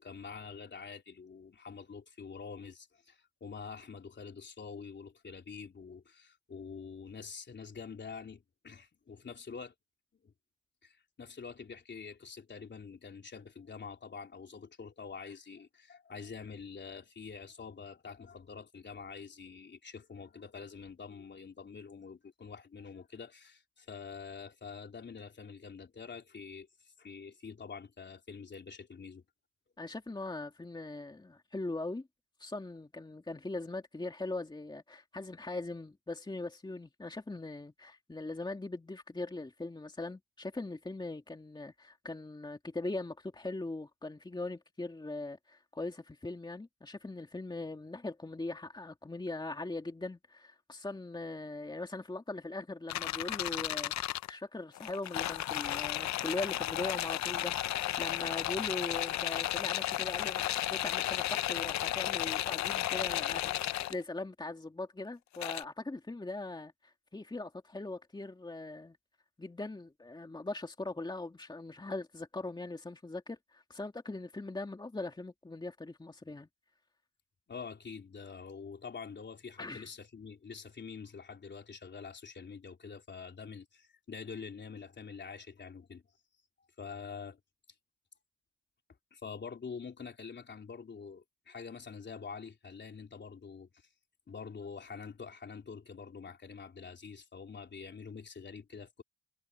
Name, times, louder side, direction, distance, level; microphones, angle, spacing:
voice 1, 0.0-9.7 10.2-10.3 10.8-29.3 77.5-86.0 86.8-87.4 89.1-93.7 94.3-99.0, left 5 dB, 35° left, 3.6 m, -46 dB
voice 2, 29.8-32.1 32.4-69.0 69.4-76.5 79.6-79.9, left 2 dB, 15° left, 2.4 m, -41 dB
sound 1, 52.9-54.3 54.7-64.0 65.3-65.6, left 13 dB, 65° left, 0.7 m, -34 dB
cardioid pair, 90°, 30 cm